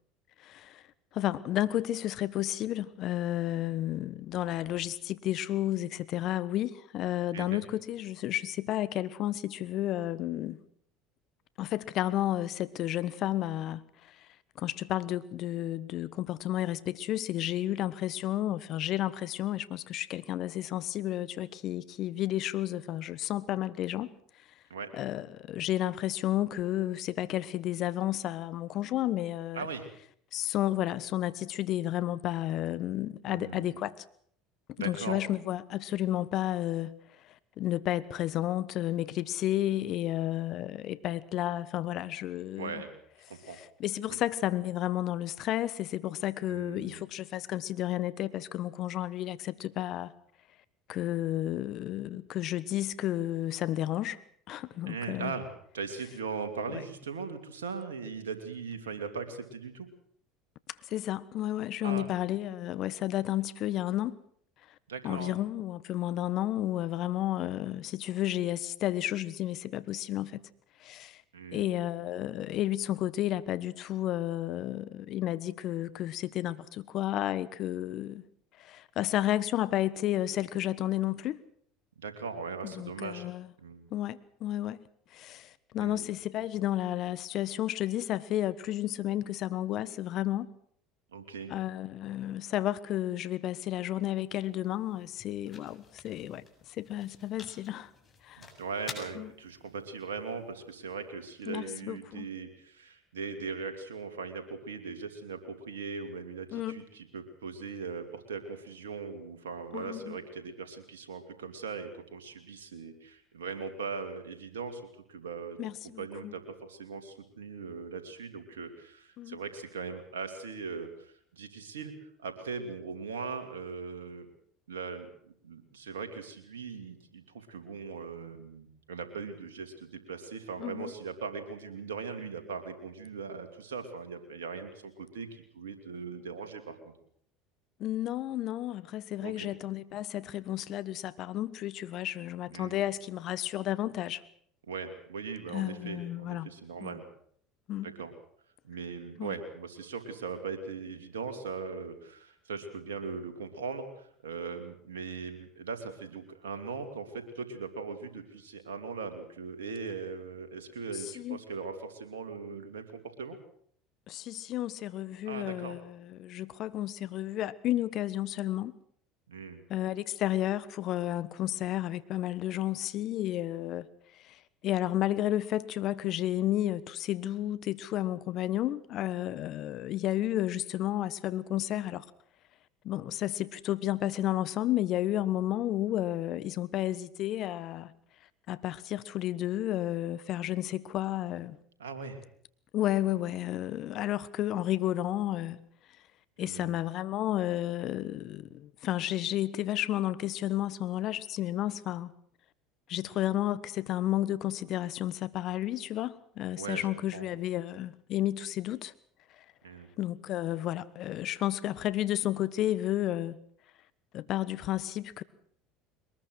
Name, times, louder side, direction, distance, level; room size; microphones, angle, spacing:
voice 1, 0.4-0.8 1.1-10.6 11.6-14.3 14.6-24.1 24.9-29.7 30.3-33.9 34.8-36.9 37.2-42.8 43.6-50.1 50.9-54.2 54.5-55.3 56.7-56.8 60.9-64.2 65.0-70.4 70.8-71.2 71.5-78.2 78.6-81.4 82.6-83.5 83.9-84.8 85.1-90.5 91.5-97.9 98.2-98.4 99.1-99.3 101.5-102.3 106.5-106.8 109.7-110.2 115.6-116.3 119.2-119.4 130.6-130.9 137.8-144.2 145.5-146.5 146.8-146.9 147.7-147.9 149.2-149.3 161.2-161.4 164.1-168.7 169.7-173.9 174.1-182.1 182.8-187.9 188.5-191.6 192.7-195.6 196.4-202.1 202.9-208.9 210.0-213.4 214.1-215.2, left 13 dB, 55° left, 1.3 m, -32 dB
voice 2, 29.5-29.9 33.3-33.8 34.8-35.2 42.6-42.9 43.3-43.6 44.1-44.2 46.5-47.0 54.9-59.9 61.8-62.1 64.9-65.4 71.3-71.7 82.0-83.2 83.6-83.9 85.8-86.1 91.1-91.5 98.4-114.8 115.1-115.6 116.0-124.3 124.7-125.1 125.4-136.9 139.2-139.5 142.5-142.8 144.7-147.0 147.8-148.1 148.6-163.4 165.3-165.8 169.3-169.6 191.8-192.2 196.4-196.7 206.6-207.3 209.6-209.9, right 5 dB, 90° right, 2.7 m, -39 dB
sound 1, 93.9-102.0, left 5 dB, 30° left, 7.3 m, -51 dB
22.5 x 20.5 x 6.5 m
hypercardioid pair, 80°, 0 cm